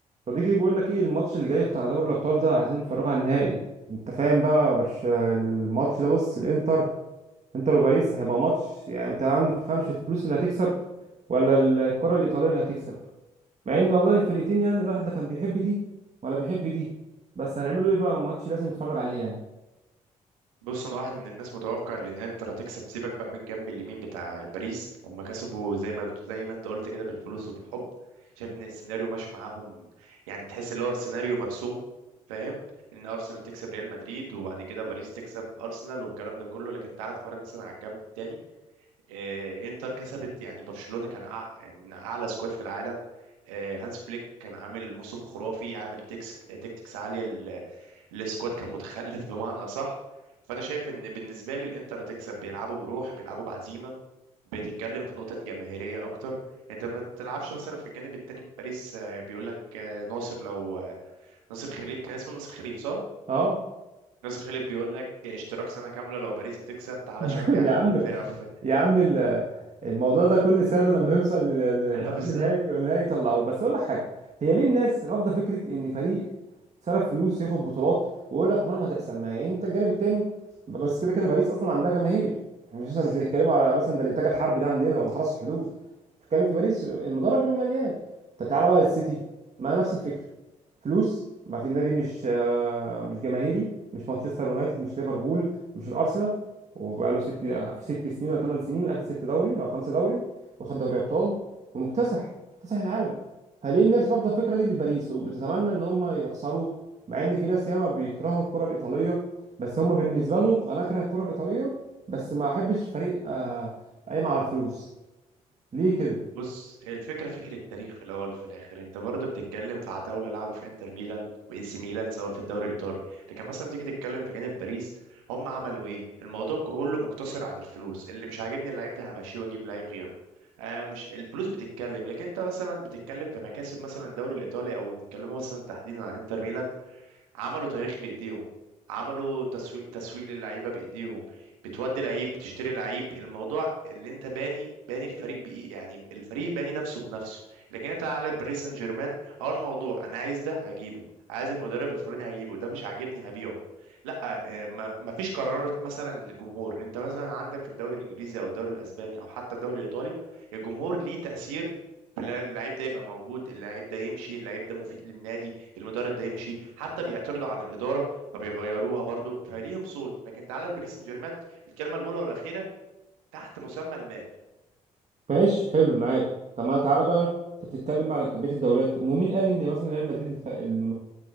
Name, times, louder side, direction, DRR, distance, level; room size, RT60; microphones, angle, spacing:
voice 1, 0.3-3.6 3.9-6.9 7.5-10.8 11.3-12.9 13.7-15.8 16.2-16.9 17.4-19.4 63.3-63.6 67.2-68.1 68.6-69.5 69.8-74.0 74.4-76.3 76.8-78.1 78.3-80.3 80.7-82.4 82.7-85.7 86.3-88.0 88.4-89.2 89.6-90.2 90.8-91.2 91.5-95.5 95.8-96.4 96.8-100.2 100.6-101.4 101.7-102.3 102.6-103.1 103.6-106.7 107.1-109.2 109.6-111.8 112.1-113.7 114.1-114.9 115.7-116.2 175.3-176.3 176.6-177.3 177.7-180.9, right 3 dB, 40° right, -3 dB, 1.7 m, -25 dB
voice 2, 20.6-27.8 28.4-31.8 32.3-32.6 32.9-38.4 39.1-43.0 43.5-50.0 50.5-53.9 54.5-56.4 56.8-60.9 61.2-63.0 64.2-68.2 71.9-72.5 116.4-130.1 130.6-138.5 138.9-151.0 151.3-161.7 162.2-168.0 168.4-172.6 173.3-174.2, right 3 dB, 80° right, 0 dB, 1.8 m, -34 dB
13.0 x 6.1 x 2.7 m, 1.0 s
hypercardioid pair, 45°, 17 cm